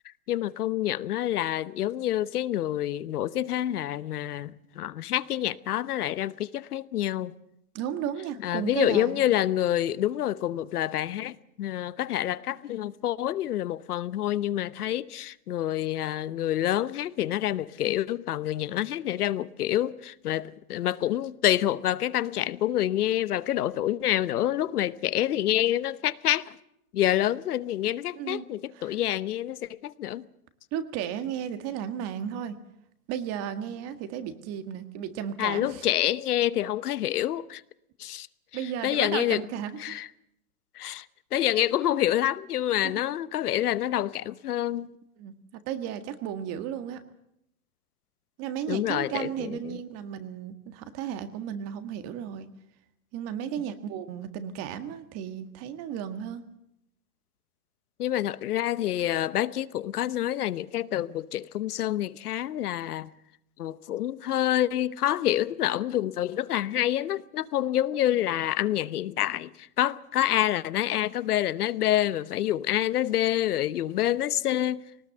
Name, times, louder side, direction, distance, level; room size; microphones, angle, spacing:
voice 1, 0.3-7.3 8.4-26.5 26.9-30.2 35.4-37.6 38.0-38.3 38.8-39.4 39.8-40.1 40.8-41.0 41.3-44.9 48.7-49.8 58.0-63.1 63.6-69.5 69.8-74.8, left 12 dB, 80° left, 1.0 m, -27 dB
voice 2, 7.7-9.4 28.2-28.4 28.7-29.0 30.7-32.6 33.1-35.9 38.5-40.0 42.8-43.0 45.2-45.3 45.7-47.0 48.4-52.5 53.1-56.4, right 9 dB, 35° right, 1.8 m, -34 dB
21.0 x 19.0 x 7.7 m
hypercardioid pair, 140°, 45 cm